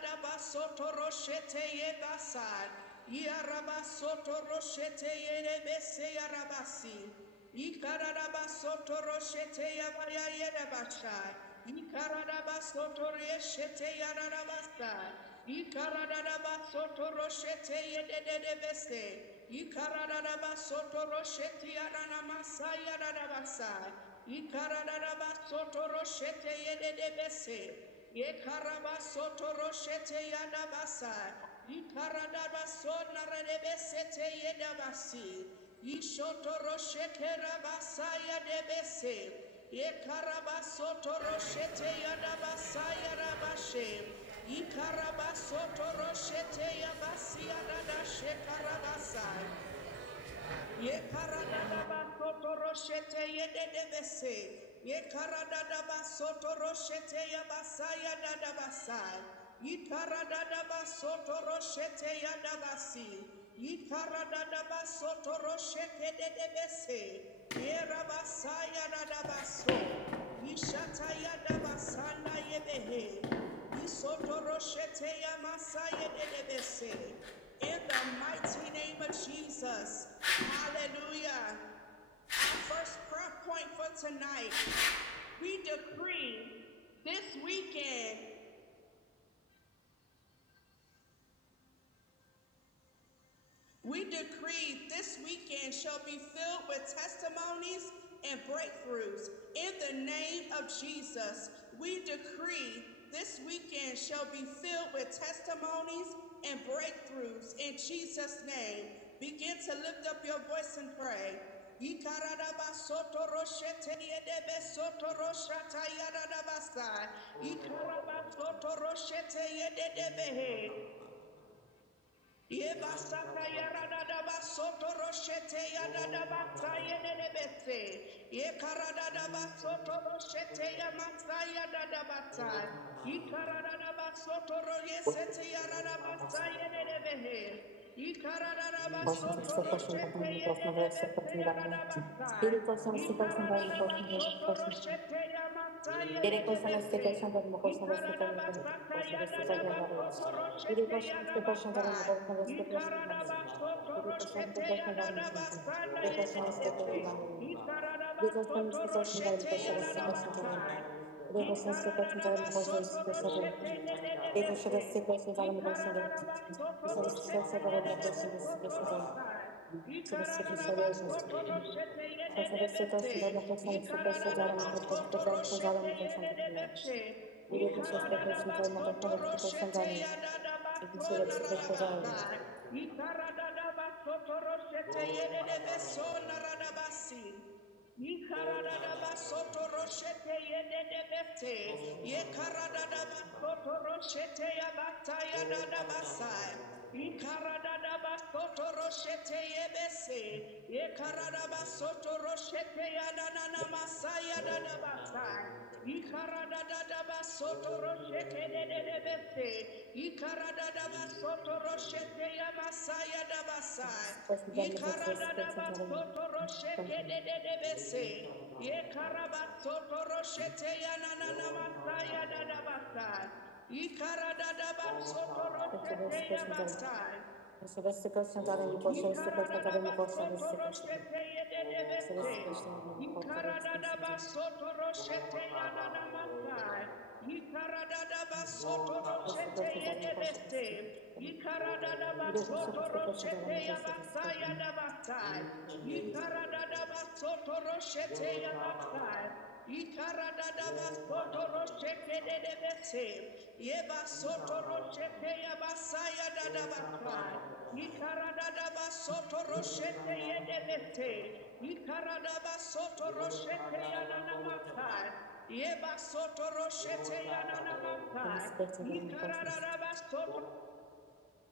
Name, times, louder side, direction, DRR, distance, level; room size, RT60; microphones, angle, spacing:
voice 1, 0.0-7.1 7.5-11.4 11.6-19.2 19.5-23.9 24.3-27.8 28.1-31.3 31.6-35.5 35.8-39.3 39.7-49.7 50.8-54.5 54.8-59.3 59.6-63.3 63.6-67.2 67.5-70.0 70.4-73.3 73.7-77.1 77.6-80.0 80.4-81.6 82.4-84.5 85.4-86.5 87.0-88.2 93.8-97.9 98.2-99.3 99.5-102.8 103.1-106.1 106.4-108.9 109.2-111.4 111.8-120.7 122.5-132.7 133.0-142.6 142.9-147.3 147.6-152.1 152.4-157.1 157.4-160.8 161.4-164.9 165.4-169.5 169.8-173.3 173.6-177.2 177.5-182.4 182.7-187.4 188.0-196.6 196.9-200.4 200.7-205.5 205.8-214.2 214.5-218.2 218.6-223.3 223.7-227.2 228.9-232.5 232.9-236.9 237.2-240.9 241.2-245.5 245.8-249.3 249.7-257.4 257.7-261.3 261.6-265.1 265.5-268.5 268.8-270.4, left 3 dB, 30° left, 9 dB, 0.7 m, -40 dB
sound 1, 41.2-51.9, right 4 dB, 75° right, 0.6 m, -46 dB
Dusty footsteps, 67.5-67.7 69.1-70.3 70.6-73.9 74.2-74.4 75.7-77.3 77.6-78.6 79.0-79.3 79.7-79.9 80.2-80.6 82.3-82.7 84.5-85.0, left 4 dB, 85° left, 0.9 m, -38 dB
voice 2, 117.3-117.9 118.1-118.2 119.9-121.1 121.4-121.5 122.7-123.8 125.7-126.8 127.1-127.5 129.1-129.8 130.5-130.6 132.3-133.6 135.6-136.5 136.7-136.9 138.8-140.3 142.7-143.7 145.8-147.3 147.6-147.9 149.3-150.6 150.9-151.2 152.8-152.9 153.2-154.2 155.8-157.9 159.5-161.7 163.2-165.0 166.9-169.3 170.4-172.0 172.3-172.4 174.1-175.5 177.5-179.3 181.1-183.1 184.8-186.4 188.3-189.8 191.6-193.1 193.3-193.4 195.3-197.2 198.8-198.9 201.0-201.7 204.3-206.2 207.4-209.1 210.7-212.2 214.7-215.3 217.6-219.5 221.2-222.6 222.9-223.2 224.8-226.2 226.7-226.8 228.4-229.1 229.5-229.6 231.6-233.4 235.0-237.3 238.4-240.3 241.6-243.7 245.2-246.2 246.5-246.9 248.0-249.2 250.6-251.9 252.2-252.3 254.1-255.2 256.4-258.0 259.4-261.7 263.0-265.0 266.8-268.6 268.9-269.0 270.3-270.4, left 1 dB, 70° left, 4 dB, 1.4 m, -45 dB
voice 3, 139.0-140.9 141.3-142.1 142.4-145.0 146.2-148.6 148.9-150.1 150.7-151.1 151.3-153.2 154.0-155.6 156.0-157.5 158.2-160.7 161.3-163.5 164.3-166.1 167.0-168.4 168.8-169.1 169.7-171.1 171.5-171.6 172.4-175.0 175.3-176.9 177.5-180.1 180.9-182.2 203.6-203.7 213.8-213.9 214.3-216.0 216.4-216.5 216.8-217.1 220.5-220.6 225.9-226.8 227.6-230.4 230.6-230.7 232.1-233.8 234.2-234.3 238.3-238.5 239.6-240.3 241.2-241.3 242.2-242.6 243.2-243.8 244.2-244.6 246.0-246.1 259.5-259.7 268.2-269.5, right 3 dB, 30° right, 13 dB, 0.4 m, -37 dB
11.5 x 8.7 x 6.8 m, 2.6 s
head